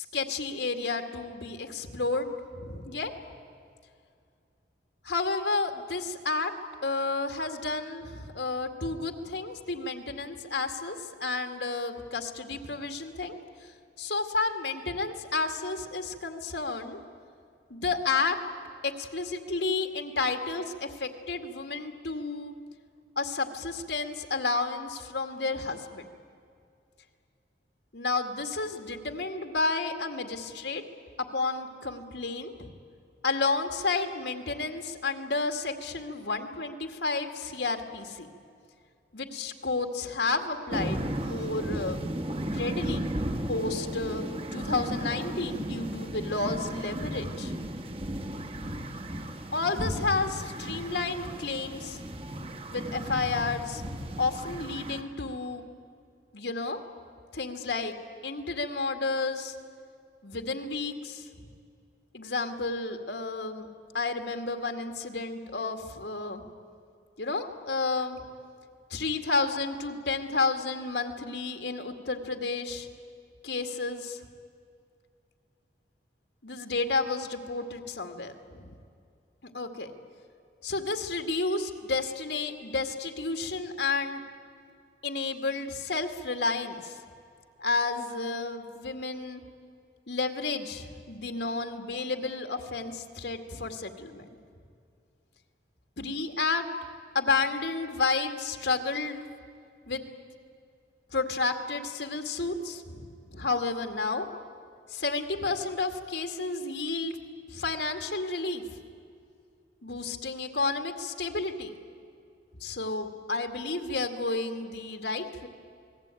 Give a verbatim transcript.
sketchy area to be explored yet. However, this act uh, has done uh, two good things: the maintenance access and uh, custody provision thing. So far maintenance access is concerned, the act explicitly entitles affected women to a subsistence allowance from their husband. Now this is determined by a magistrate upon complaint alongside maintenance under section one twenty-five C R P C, which courts have applied more uh, readily post uh, two thousand nineteen due to the law's leverage. All this has streamlined claims with F I Rs, often leading to, you know, things like interim orders within weeks. Example, um, I remember one incident of, uh, you know, uh, three thousand to ten thousand monthly in Uttar Pradesh cases. This data was reported somewhere. Okay. So this reduced destitution and enabled self-reliance as uh, women leverage the non-bailable offence threat for settlement. Pre-act, abandoned wives struggled with protracted civil suits. However, now seventy percent of cases yield financial relief, boosting economic stability. So I believe we are going the right way.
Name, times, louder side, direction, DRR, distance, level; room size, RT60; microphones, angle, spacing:
voice 1, 0.0-3.1 5.0-6.5 6.8-13.4 14.0-17.0 17.7-18.4 18.8-22.6 23.2-26.1 27.9-30.8 31.3-32.7 33.2-38.3 39.1-42.0 42.5-43.1 43.5-47.5 49.5-52.0 52.7-53.8 54.2-55.6 56.3-56.8 57.3-58.0 58.2-59.6 60.2-61.5 62.1-63.7 63.9-66.5 67.2-68.2 68.9-72.9 73.4-74.2 76.4-78.8 79.5-79.9 80.6-84.2 85.0-87.0 87.6-89.4 90.1-94.2 96.0-96.7 97.1-99.3 99.9-100.0 101.1-104.3 104.9-107.2 107.5-108.6 109.8-111.7 112.6-115.5, left 3 dB, 70° left, 6 dB, 2.2 m, -31 dB
sound 1, 40.7-55.0, right 1 dB, 30° right, 1.4 m, -35 dB
28.0 x 20.5 x 9.1 m, 2.4 s
head